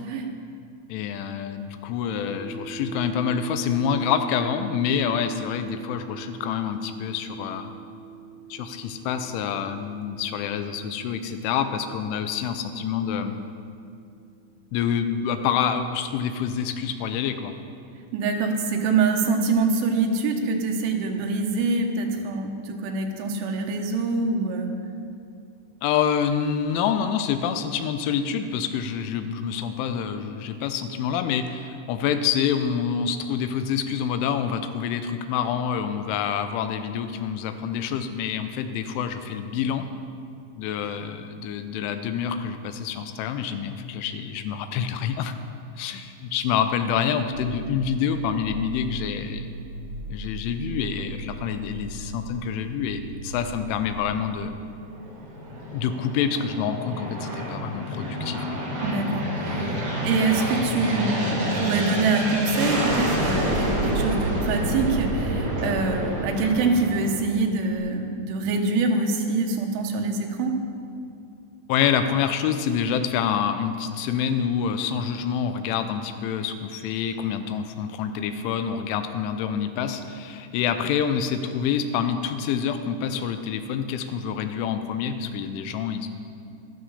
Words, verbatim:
Et heu, du coup, heu, je rechute quand même pas mal de fois. C'est moins grave qu'avant, mais ouais, c'est vrai que des fois je rechute quand même un petit peu sur, heu, sur ce qui se passe, hem, sur les réseaux sociaux et cetera. Parce qu'on a aussi un sentiment de de bah, para je trouve des fausses excuses pour y aller, quoi. D'accord, c'est comme un sentiment de solitude que tu essayes de briser, peut-être en te connectant sur les réseaux ou heu? Heu, non, non, non, c'est pas un sentiment de solitude parce que je je je me sens pas, heu, j'ai pas ce sentiment-là, mais en fait, c'est on on se trouve des fausses excuses en mode: «Ah, on va trouver des trucs marrants, heu, on va avoir des vidéos qui vont nous apprendre des choses». Mais en fait, des fois, je fais le bilan de, heu, de de la demi heure que j'ai passée sur Instagram et je dis: «Mais en fait, là, j'ai je me rappelle de rien». Je me rappelle de rien ou peut-être d'une vidéo parmi les milliers que j'ai j'ai j'ai vues et je enfin les les les centaines que j'ai vues et ça, ça me permet vraiment de de couper parce que je me rends compte qu'en fait, c'était pas vraiment productif. D'accord. Et est-ce que tu pourrais donner un conseil, peut-être, quelque chose de pratique, heu, à quelqu'un qui veut essayer de de réduire aussi son temps sur les écrans? Ouais, la première chose, c'est déjà de faire un une petite semaine où, heu, sans jugement, on regarde un petit peu ce qu'on fait, combien de temps on prend le téléphone, on regarde combien d'heures on y passe et après on essaie de trouver parmi toutes ces heures qu'on passe sur le téléphone, qu'est-ce qu'on veut réduire en premier. Parce qu'il y a des gens, ils ont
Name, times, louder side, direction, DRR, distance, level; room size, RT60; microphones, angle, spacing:
voice 1, 0.9-7.7 8.5-13.4 14.7-17.6 25.8-39.8 40.6-45.3 45.8-49.5 50.1-54.6 55.7-58.6 71.7-86.1, left 7 dB, 90° left, 8 dB, 3.2 m, -27 dB
sound 1, 2.3-14.4, right 7 dB, 55° left, 4.8 m, -43 dB
voice 2, 18.1-24.7 58.8-70.5, right 3 dB, 80° right, 2 dB, 3.6 m, -25 dB
sound 2, 47.3-54.2, right 3 dB, 65° right, 5.4 m, -37 dB
Aircraft, 54.7-67.5, right 1 dB, 45° right, 5.4 m, -28 dB
13.0 x 12.5 x 5.6 m, 2.4 s
omnidirectional pair, 5.5 m